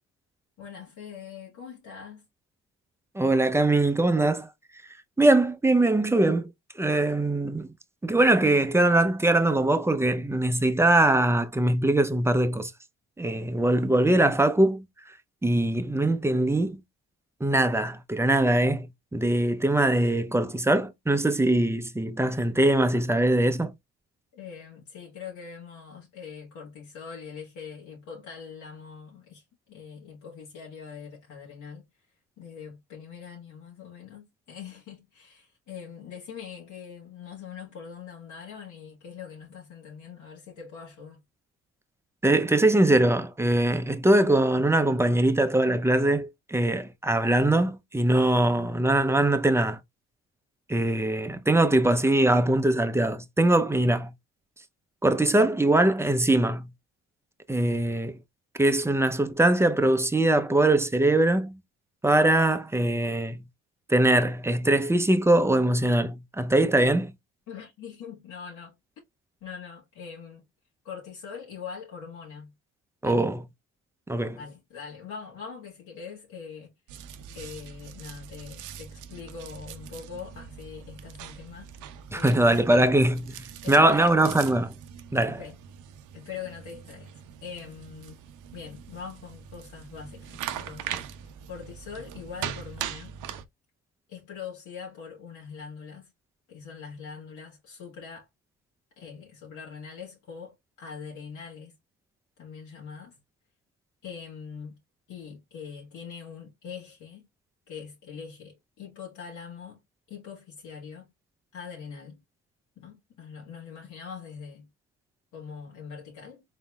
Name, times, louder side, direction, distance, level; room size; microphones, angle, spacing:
voice 1, 0.6-2.2 24.3-31.9 32.4-41.2 67.5-68.7 69.4-70.4 70.8-72.5 73.0-73.3 74.3-76.7 77.3-81.7 82.1-82.9 83.6-84.1 85.4-85.5 86.1-87.1 87.4-88.2 88.5-93.2 94.1-96.1 96.5-98.3 99.0-101.7 102.4-103.2 104.0-104.8 105.1-107.3 107.7-109.8 110.1-111.1 111.5-112.2 112.8-114.7 115.3-116.4, left 6 dB, 75° left, 1.6 m, -42 dB
voice 2, 3.1-4.5 5.2-6.5 6.8-7.7 8.0-12.7 13.2-14.8 15.4-16.8 17.4-18.9 19.1-23.7 42.2-49.8 50.7-54.1 55.0-56.7 57.5-58.2 58.6-61.6 62.0-63.4 63.9-67.1 73.0-73.4 74.1-74.4 82.1-84.8 85.1-85.4, right 1 dB, 10° right, 0.5 m, -22 dB
sound 1, 76.9-93.5, right 9 dB, 90° right, 0.6 m, -41 dB
4.1 x 3.8 x 2.3 m
cardioid pair, 90°, 30 cm